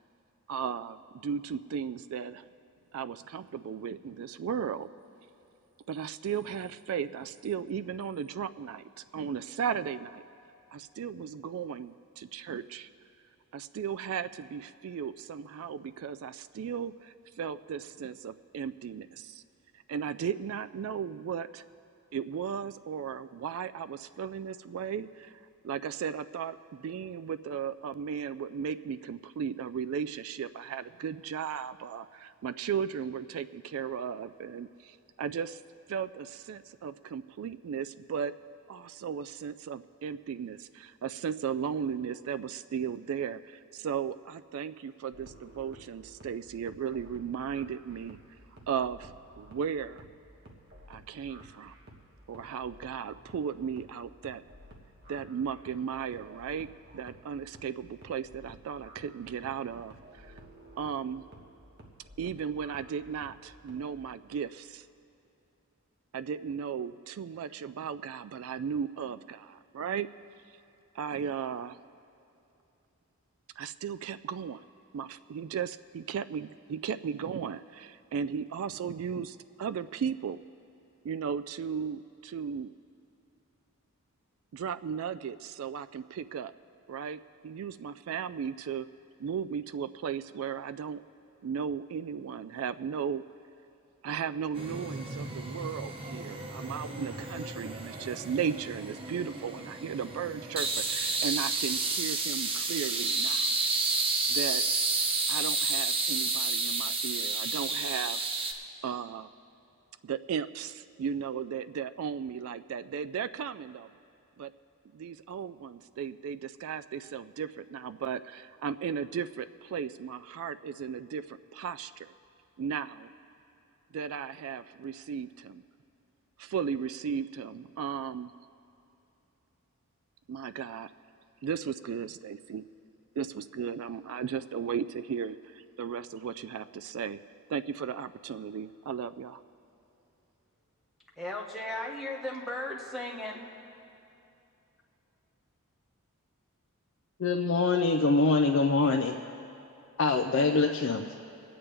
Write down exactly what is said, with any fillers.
uh, due to things that I was comfortable with in this world. But I still had faith. I still, even on a drunk night, on a Saturday night, I still was going to church. I still had to be filled somehow because I still felt this sense of emptiness. And I did not know what it was or why I was feeling this way. Like I said, I thought being with a, a man would make me complete a relationship. I had a good job. Uh, my children were taken care of. And I just felt a sense of completeness, but also a sense of emptiness, a sense of loneliness that was still there. So I thank you for this devotion, Stacy. It really reminded me of where I came from, or how God pulled me out that that muck and mire, right? That unescapable place that I thought I couldn't get out of. Um, even when I did not know my gifts, I didn't know too much about God, but I knew of God, right? I uh, I still kept going. My, he just he kept me he kept me going, and he also used other people, you know, to to drop nuggets so I can pick up, right? He used my family to move me to a place where I don't know anyone, have no. I have no noise of the world here. I'm out in the country and it's just nature and it's beautiful and I hear the birds chirping and I can hear him clearly now that I don't have anybody in my ear. I don't have uh, the imps, you know, that, that own me like that. They, they're coming though, but these old ones, they, they disguise themselves different now, but I'm in a different place. My heart is in a different posture now that I have received him, fully received him. Um, my God, this was good, Stacy. This was good. I'm, I just await to hear the rest of what you have to say. Thank you for the opportunity. I love y'all. L J, I hear them birds singing. Good morning, good morning, good morning. Out, baby, look him.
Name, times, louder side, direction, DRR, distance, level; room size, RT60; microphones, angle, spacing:
voice 1, 0.5-2.5 2.9-4.9 5.9-8.8 9.1-10.2 10.7-12.9 13.5-19.4 19.9-21.6 22.1-35.6 35.9-38.3 38.7-48.2 48.7-49.1 49.4-50.0 50.9-51.7 52.3-54.4 55.1-56.7 56.9-60.3 60.8-61.2 62.2-64.9 66.1-70.1 71.0-71.8 73.6-74.6 74.9-80.4 81.0-82.7 84.5-86.5 86.9-88.9 89.2-91.0 91.4-93.2 94.0-103.5 104.3-104.6 105.3-109.3 110.0-113.9 114.4-114.5 114.9-122.1 122.6-123.1 123.9-125.6 126.4-128.3 130.3-130.9 131.4-132.6 133.2-137.2 137.5-139.4, right 7 dB, 70° right, 14 dB, 0.3 m, -36 dB
sound 1, 45.1-63.9, right 1 dB, 45° right, 1.4 m, -54 dB
sound 2, 94.6-108.5, right 3 dB, 25° right, 0.7 m, -31 dB
voice 2, 141.2-143.4, left 1 dB, ahead, -2 dB, 1.3 m, -36 dB
voice 3, 147.2-149.2 150.0-151.1, left 3 dB, 55° left, 3 dB, 0.5 m, -24 dB
25.5 x 8.8 x 3.4 m, 2.8 s
head